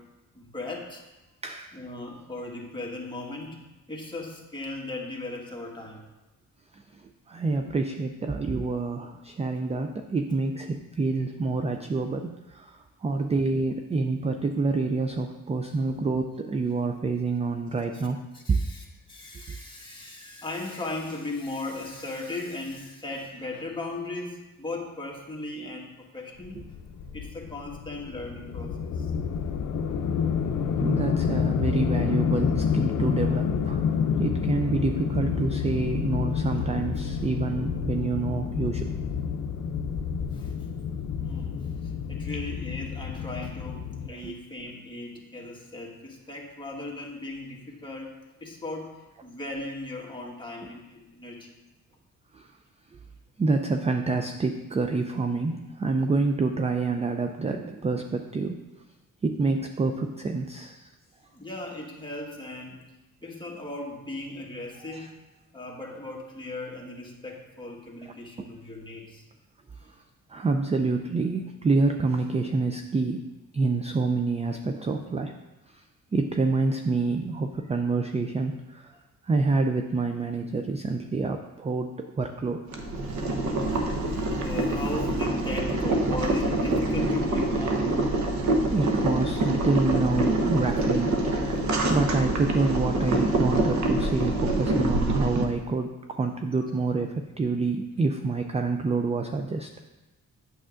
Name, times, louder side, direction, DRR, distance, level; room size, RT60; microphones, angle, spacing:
voice 1, 0.3-1.0 1.7-3.6 3.9-6.0 17.9-18.0 18.3-26.7 27.1-29.1 40.3-40.5 41.2-48.1 48.4-48.9 49.2-51.5 61.3-62.8 63.2-65.1 65.5-69.2 83.6-87.8 96.7-96.8, left 2 dB, 15° left, -2 dB, 1.4 m, -37 dB
voice 2, 1.4-1.7 6.7-18.2 18.5-18.6 19.5-19.6 26.6-26.7 30.8-33.9 34.2-38.9 44.2-44.4 52.3-52.5 52.9-53.0 53.4-58.6 59.2-60.9 64.9-65.1 68.1-68.2 69.8-70.0 70.3-75.3 75.7-75.8 76.1-79.0 79.2-82.7 88.2-88.3 88.7-99.7, right 3 dB, 20° right, 5 dB, 0.4 m, -27 dB
sound 1, 26.4-44.1, left 7 dB, 75° left, 0.6 m, -29 dB
Boiling, 82.7-95.4, right 2 dB, 60° right, 1.0 m, -26 dB
8.8 x 6.8 x 2.5 m, 1.1 s
cardioid pair, 90°, 32 cm